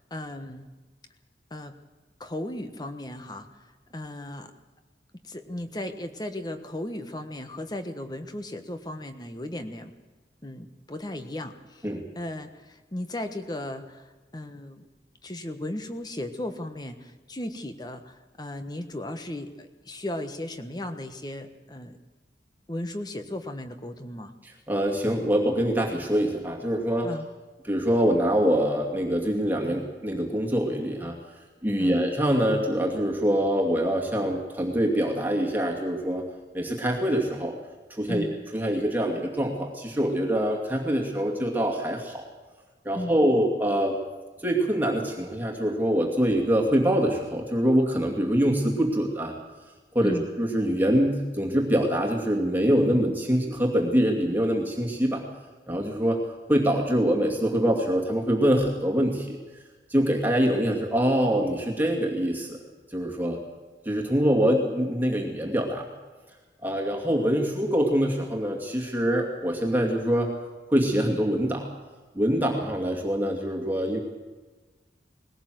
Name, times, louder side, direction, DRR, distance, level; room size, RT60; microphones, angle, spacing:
voice 1, 0.1-0.7 1.5-1.8 2.2-3.5 3.9-4.5 5.2-9.9 10.4-11.9 12.1-14.9 15.2-22.0 22.7-24.3 27.0-27.3 31.8-32.0 38.1-38.3 42.9-43.2 50.0-50.2, left 1 dB, 20° left, 8 dB, 1.3 m, -36 dB
voice 2, 24.4-27.1 27.6-31.2 31.6-36.2 36.5-37.5 37.9-42.3 42.8-44.0 44.4-49.3 49.9-55.2 55.7-56.2 56.5-59.4 59.9-62.6 62.9-63.4 63.8-65.9 66.6-70.3 70.7-71.7 72.1-74.0, equal, 10° right, -1 dB, 2.4 m, -24 dB
20.5 x 17.0 x 7.8 m, 1.3 s
head